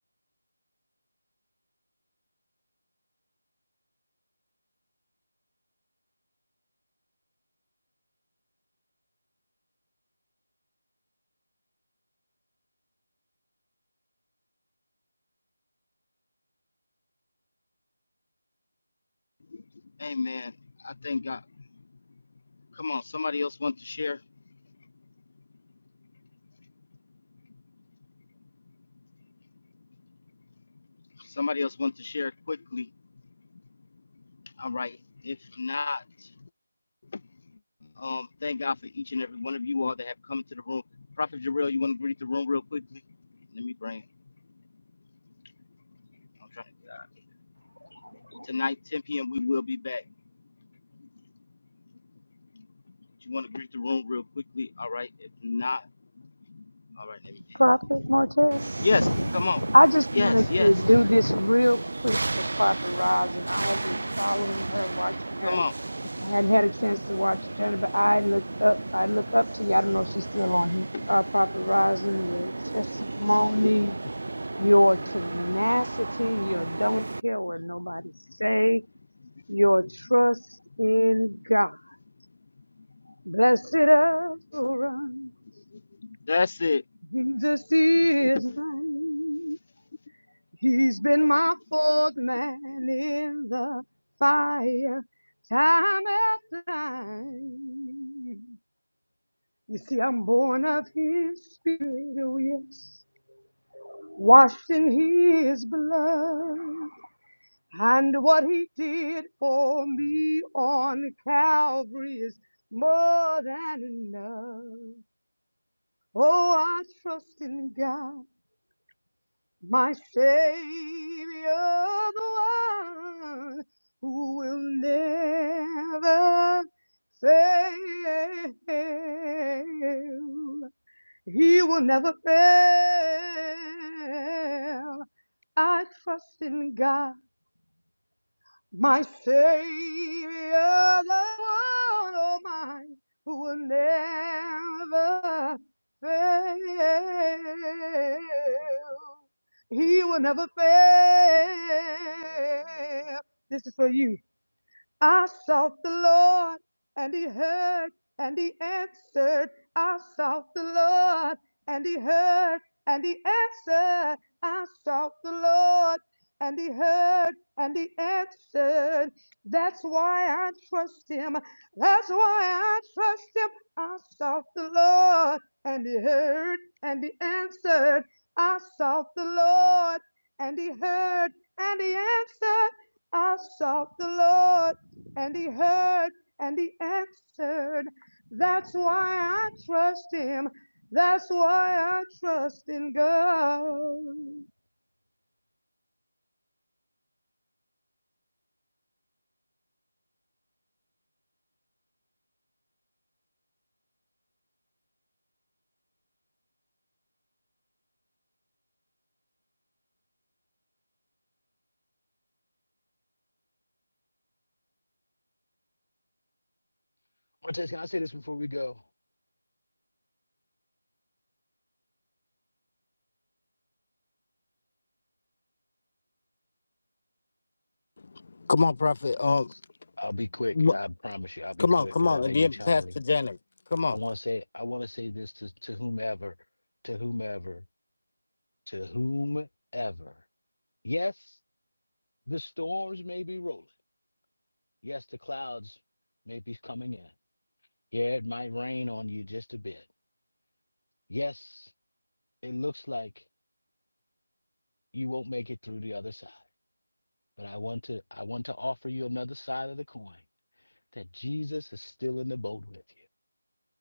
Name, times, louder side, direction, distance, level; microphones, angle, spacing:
voice 1, 20.0-20.5 20.8-21.4 22.7-24.2 31.2-32.9 34.6-35.0 35.2-36.3 37.1-37.2 38.0-40.8 41.2-43.0 43.5-44.0 46.5-47.1 48.4-50.0 52.5-52.7 53.2-55.9 56.5-56.6 56.9-57.6 58.8-59.6 60.2-60.7 65.4-65.7 70.9-71.0 73.6-73.7 85.7-86.8 88.2-88.6 228.1-229.5 230.6-230.7 231.6-233.4 233.7-233.9, left 4 dB, 40° left, 0.9 m, -28 dB
voice 2, 57.5-59.3 59.6-65.6 66.2-74.0 74.6-78.1 78.4-78.9 79.5-80.4 80.8-81.8 83.2-85.3 87.1-89.6 90.6-93.8 94.2-95.0 95.5-98.6 99.7-101.4 101.6-102.9 103.7-107.0 107.7-112.3 112.7-114.9 116.1-118.2 119.6-123.6 124.0-126.7 127.2-130.7 131.3-135.0 135.6-137.2 138.7-142.9 143.3-145.6 146.0-149.1 149.7-153.2 153.5-154.2 155.0-156.6 157.0-157.9 158.2-161.4 161.7-162.6 162.9-164.2 164.4-166.0 166.4-169.1 169.4-178.0 178.4-180.0 180.4-181.3 181.6-182.7 183.1-186.1 186.4-187.1 187.4-187.9 188.3-190.5 190.9-194.4, equal, 90° left, 2.6 m, -24 dB
sound 1, 58.5-77.2, right 2 dB, 55° right, 3.0 m, -34 dB
voice 3, 217.4-218.8 229.5-229.6 230.0-232.9 233.9-236.3 236.8-237.6 238.7-240.2 240.8-241.4 242.3-243.6 244.8-245.8 246.3-247.1 247.9-249.9 251.1-251.7 252.4-253.2 254.9-256.4 257.4-260.2 260.6-263.1, left 2 dB, 65° left, 1.2 m, -34 dB
figure-of-eight pair, 160°, 0 cm